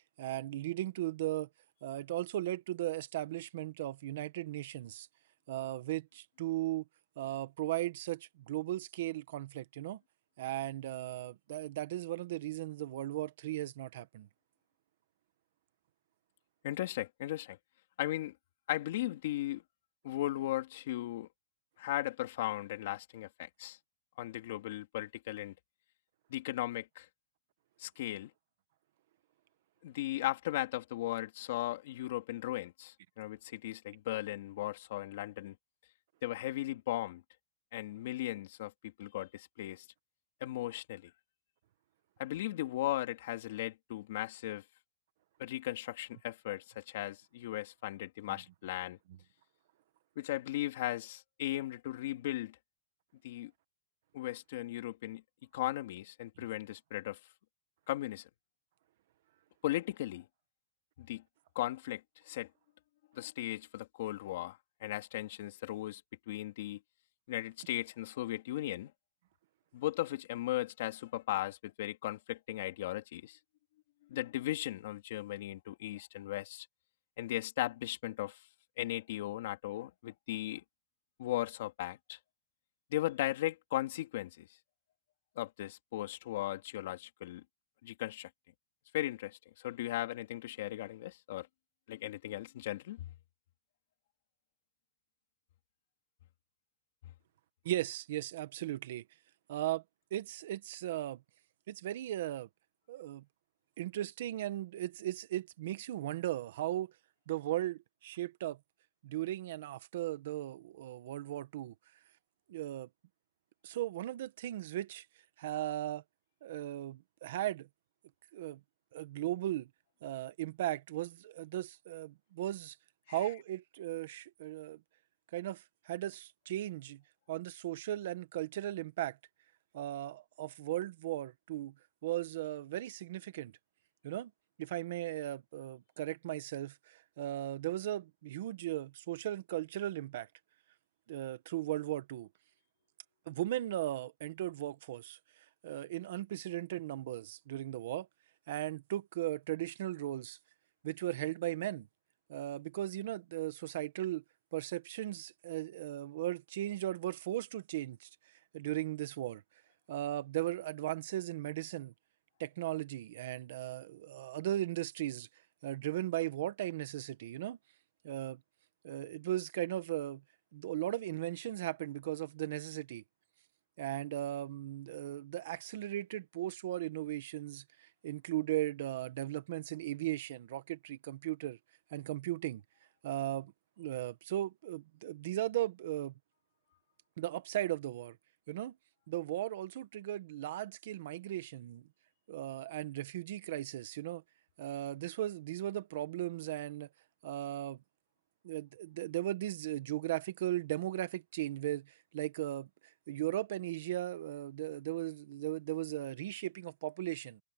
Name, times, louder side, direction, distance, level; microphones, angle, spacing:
voice 1, 0.2-1.5 1.8-5.1 5.5-6.8 7.2-10.0 10.4-14.3 97.6-99.0 99.5-99.8 100.1-101.2 101.7-102.5 102.9-103.2 103.8-106.9 107.3-108.6 109.0-111.7 112.5-112.9 113.6-115.0 115.4-116.0 116.4-117.7 118.3-118.6 118.9-119.7 120.0-122.7 123.1-124.8 125.3-127.0 127.3-129.2 129.7-131.7 132.0-133.5 134.0-134.3 134.6-140.3 141.1-142.3 143.3-145.2 145.6-148.1 148.5-150.4 150.8-151.9 152.3-154.2 154.5-158.1 158.5-159.4 159.9-161.9 162.4-165.3 165.6-167.6 168.0-168.4 168.8-170.2 170.5-173.0 173.8-181.6 181.9-182.6 183.0-183.5 183.8-186.1 187.2-188.2 188.5-188.8 189.1-191.9 192.3-194.2 194.6-196.9 197.2-197.8 198.4-202.7 203.1-207.4, right 14 dB, 85° right, 1.3 m, -37 dB
voice 2, 16.6-17.6 18.0-18.3 18.7-19.6 20.0-21.3 21.8-23.8 24.2-25.5 26.3-27.1 27.8-28.3 29.8-35.5 36.2-37.2 37.7-39.9 40.4-41.1 42.2-44.6 45.4-49.0 50.2-52.6 53.2-53.5 54.1-55.2 55.5-57.2 57.9-58.3 59.6-60.3 61.0-61.2 61.5-62.5 63.1-66.0 66.3-66.8 67.3-68.9 69.7-73.4 74.1-76.7 77.2-78.4 78.8-80.6 81.2-82.2 82.9-84.5 85.4-87.4 87.8-88.3 88.9-91.5 91.9-93.0 123.1-123.2, left 15 dB, 85° left, 2.7 m, -37 dB
supercardioid pair, 170°, 0 cm